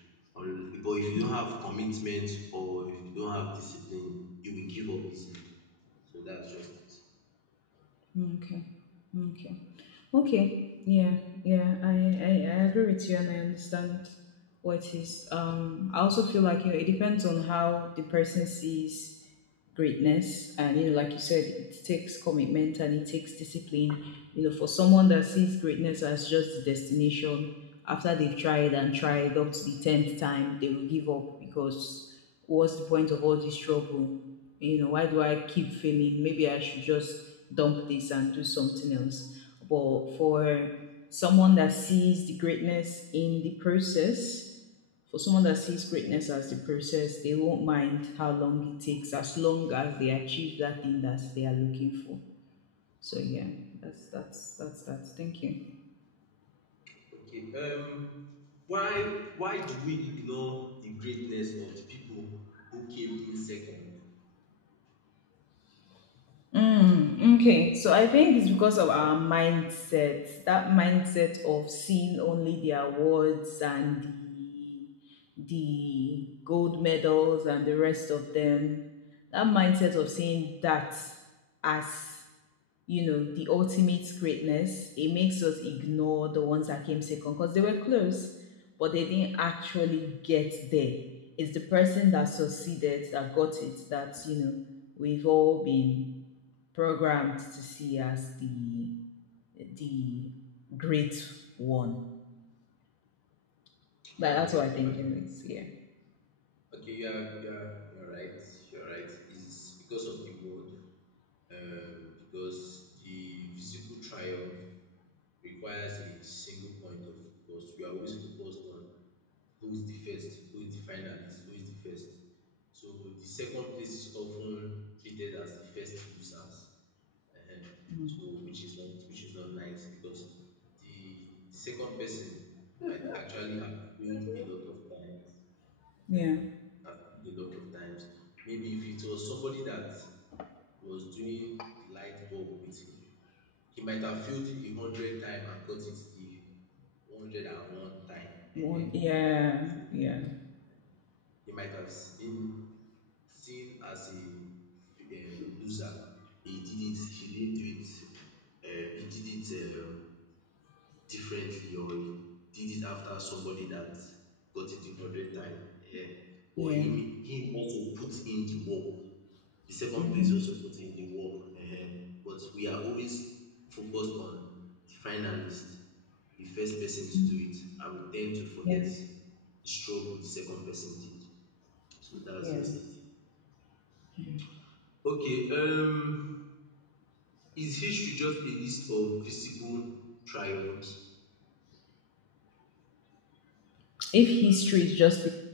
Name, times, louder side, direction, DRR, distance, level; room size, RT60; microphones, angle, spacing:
voice 1, 0.3-4.2 4.4-5.5 6.1-7.0 23.9-24.1 57.1-58.1 58.6-62.3 62.7-63.9 104.0-105.0 106.7-110.7 111.5-114.6 115.4-117.2 117.5-118.8 119.6-122.0 122.8-126.7 127.3-127.7 128.1-130.3 130.8-132.3 132.9-135.1 136.1-136.3 136.8-137.0 137.2-138.1 138.4-140.1 140.8-141.5 141.8-142.8 143.7-146.4 147.1-148.9 151.5-152.7 153.3-154.4 155.0-156.0 156.4-158.3 158.6-160.0 161.1-162.2 162.5-164.1 164.5-166.1 166.6-168.8 169.7-171.9 172.2-173.2 173.7-174.4 174.9-175.8 176.4-179.0 179.6-181.2 182.1-183.0 184.4-184.7 185.0-186.4 187.6-189.9 190.3-191.0, left 1 dB, 25° left, 2 dB, 6.2 m, -39 dB
voice 2, 8.1-8.6 9.1-10.5 10.9-14.2 14.6-19.1 19.8-27.5 27.8-32.0 32.5-34.1 34.6-37.2 37.5-40.7 41.1-44.4 45.1-52.2 53.0-53.6 53.8-55.6 66.5-78.8 79.3-81.2 81.6-82.2 82.9-88.3 88.8-91.0 91.4-94.6 95.0-96.0 96.8-98.9 99.6-100.3 100.7-101.3 101.6-102.0 104.2-105.7 127.9-128.2 132.8-133.2 134.1-134.4 136.1-136.5 138.4-138.5 141.6-141.7 148.6-150.3 155.3-155.5 166.6-167.0 170.0-170.4 177.1-177.4 178.6-178.9 182.4-182.8 184.2-184.5 194.0-195.3, left 9 dB, 60° left, 8 dB, 2.1 m, -28 dB
27.5 x 17.5 x 8.4 m, 1.1 s
omnidirectional pair, 4.4 m